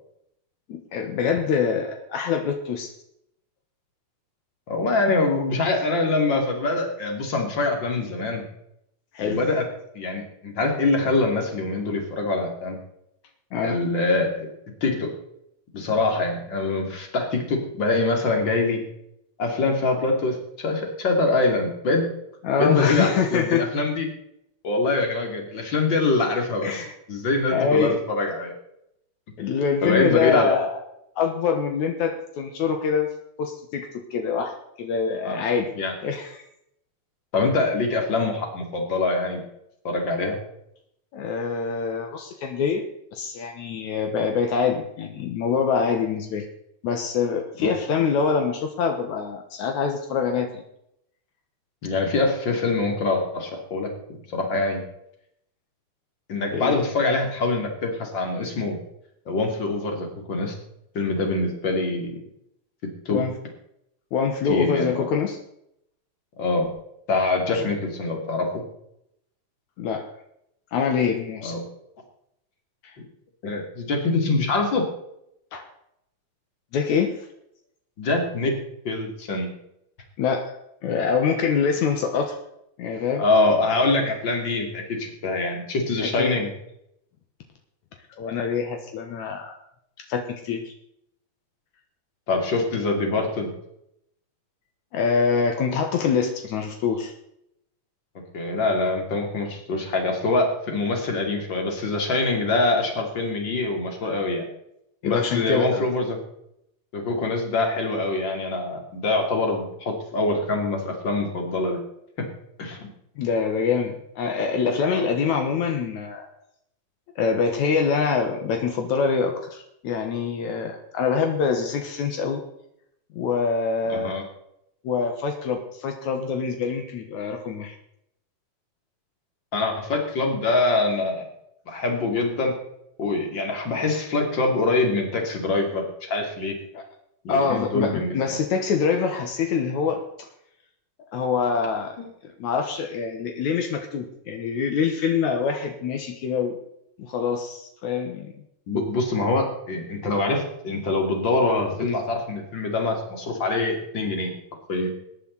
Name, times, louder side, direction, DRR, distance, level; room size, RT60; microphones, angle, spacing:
voice 1, 0.7-2.9 9.1-9.4 13.5-13.8 22.4-23.7 26.6-26.9 27.5-28.0 29.4-30.8 31.2-33.1 33.4-35.7 36.0-36.4 41.1-42.8 43.1-46.4 46.8-50.6 56.5-56.8 63.1-63.4 64.1-65.4 67.5-67.6 69.8-70.0 70.7-71.6 72.8-73.0 75.5-75.6 76.7-77.1 80.2-80.5 80.8-82.4 82.8-83.2 86.0-86.4 88.2-89.6 90.1-90.7 94.9-97.1 105.0-105.8 113.2-116.3 117.2-122.4 123.1-124.2 124.8-127.8 136.7-136.8 137.3-140.3 141.1-142.0 142.4-146.6 147.0-148.3, left 6 dB, 80° left, 4 dB, 2.6 m, -25 dB
voice 2, 4.7-8.5 9.2-9.6 9.9-12.8 13.6-14.5 14.8-15.1 15.7-18.8 19.4-22.1 22.6-24.1 24.6-26.8 27.1-28.5 29.8-30.6 35.2-35.4 35.7-35.9 37.3-39.4 39.8-40.4 47.6-47.7 51.8-53.9 54.3-54.8 56.3-58.8 59.3-60.5 60.9-62.2 63.0-63.3 64.5-65.1 66.4-66.7 67.1-68.6 71.4-71.6 73.4-74.9 78.0-78.6 78.8-79.5 83.2-86.5 92.3-93.5 98.3-104.4 105.0-106.2 106.9-111.8 112.2-112.3 112.6-112.9 114.9-115.1 123.9-124.2 129.5-131.3 131.7-132.5 133.0-136.6 137.2-138.2 142.0-142.1 148.7-154.3 154.7-154.9, left 3 dB, 40° left, 2 dB, 3.2 m, -24 dB
19.5 x 10.0 x 4.0 m, 0.77 s
omnidirectional pair, 3.4 m